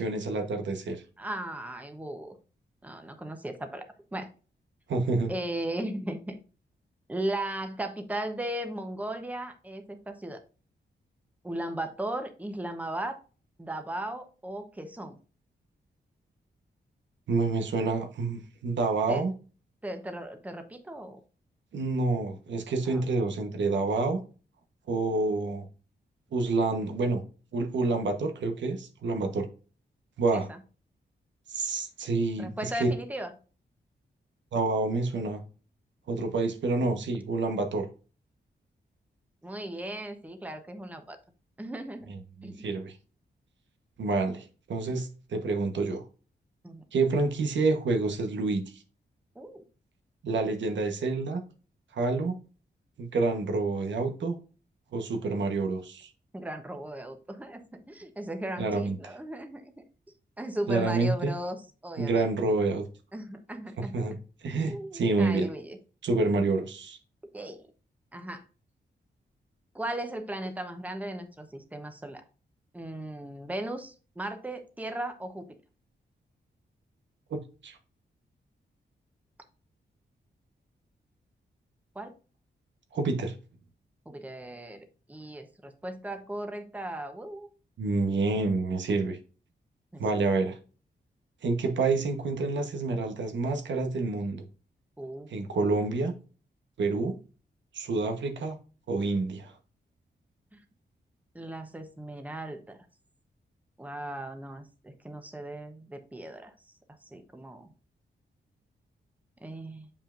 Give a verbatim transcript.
al atardecer. Ay, bu. No, no conocía esa palabra. Bueno, eh, la capital de Mongolia es esta ciudad. Ulaanbaatar, Islamabad, Davao o Quezón. Me, me suena mm, Davao. ¿Te, te, te, te repito? No, es que estoy Ah, entre dos, entre Davao o Uslan, bueno, Ul- Ulaanbaatar creo que es, Ulaanbaatar. Buah, esa. sí, es Respuesta que definitiva. Davao me suena a otro país, pero no, sí, Ulaanbaatar. Muy bien, sí, claro que es Ulaanbaatar. Me, me sirve. Vale, entonces te pregunto yo, Ujú. ¿qué franquicia de juegos es Luigi? Uh, ¿La leyenda de Zelda, Halo, Gran Robo de Auto o Super Mario Bros? Gran robo de auto. Ese es Gran Theft, Claramente, ¿no? Super Mario claramente, Bros, obviamente. Gran Robo de Auto. Sí, muy Ay, bien. Luigi. Super Mario Bros. Yay. Ajá. ¿Cuál es el planeta más grande de nuestro sistema solar? Mm, ¿Venus, Marte, Tierra o Júpiter? ¿Cuál? Júpiter. Júpiter. Y es respuesta correcta. Uh. Bien, me sirve. Vale, a ver. ¿En qué país se encuentran las esmeraldas más caras del mundo? Uh. ¿En Colombia, Perú, Sudáfrica o India? Las esmeraldas. Wow, no, es, es que no sé de, de piedras, así como... eh,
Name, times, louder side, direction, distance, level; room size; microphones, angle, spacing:
voice 1, 0.0-1.0 4.9-5.3 17.3-19.3 21.7-24.2 24.9-25.7 26.3-27.2 27.5-29.5 30.2-30.5 31.5-32.9 34.5-35.4 36.1-37.9 42.1-42.9 44.0-46.0 46.9-48.6 50.2-51.4 51.9-52.3 53.0-54.4 54.9-56.1 58.6-59.0 60.7-61.3 62.0-62.9 63.9-64.1 64.4-65.5 66.0-67.0 77.3-77.8 82.9-83.3 87.8-89.2 90.0-90.6 91.4-94.4 95.3-96.1 96.8-97.1 97.7-98.6 98.9-99.5, right 3 dB, 85° right, 1.1 m, -28 dB
voice 2, 1.2-2.4 2.8-3.8 4.1-4.3 5.3-6.4 7.1-10.4 11.4-13.2 13.6-15.2 19.1-19.2 19.8-21.2 22.8-23.0 30.3-30.6 32.4-33.3 39.4-41.2 41.6-42.1 42.4-42.7 46.6-46.8 49.3-49.6 56.3-59.6 60.4-62.3 63.1-63.9 64.6-65.8 67.3-67.6 68.1-68.4 69.7-72.2 72.7-75.5 81.9-82.1 84.1-87.5 89.9-90.0 95.0-95.3 100.5-100.6 101.3-102.8 103.8-106.5 107.0-107.7 109.4-109.9, right 1 dB, 10° right, 0.9 m, -37 dB
7.1 x 5.5 x 2.5 m
wide cardioid pair, 105°, 18 cm